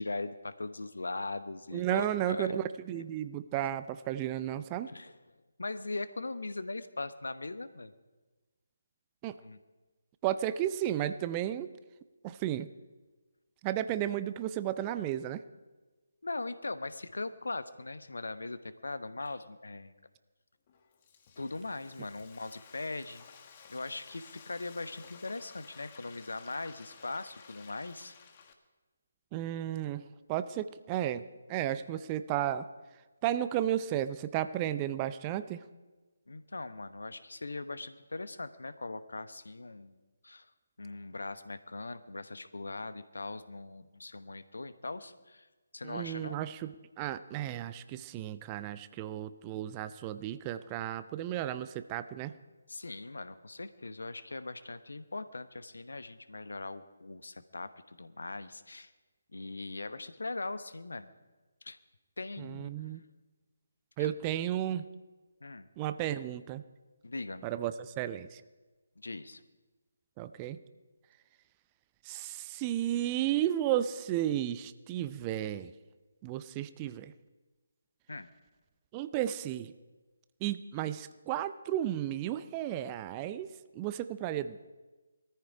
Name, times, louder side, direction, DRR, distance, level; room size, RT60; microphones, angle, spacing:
voice 1, 0.0-2.6 2.9-3.0 4.9-5.1 5.6-7.9 9.4-9.6 16.2-19.9 21.4-23.2 23.7-28.1 36.3-40.0 40.2-40.5 40.8-45.5 45.7-46.4 52.7-58.9 59.3-61.1 61.6-61.8 62.2-62.7 64.0-64.1 65.4-65.7 67.0-67.5 69.0-69.4 78.1-78.3, left 3 dB, 65° left, 13 dB, 1.0 m, -40 dB
voice 2, 1.7-4.9 9.2-9.4 10.2-11.7 12.2-12.7 13.6-15.4 29.3-30.0 30.3-32.7 33.2-35.6 45.8-52.4 62.4-63.0 64.0-64.9 65.8-66.6 67.4-68.4 70.2-70.6 72.0-75.7 76.2-77.1 78.9-79.7 80.4-83.5 83.7-84.7, right 12 dB, 20° right, 13 dB, 0.5 m, -33 dB
Frying (food), 20.7-28.5, left 6 dB, 30° left, 1.5 m, -55 dB
20.0 x 14.0 x 5.0 m, 1.2 s
figure-of-eight pair, 145°, 0 cm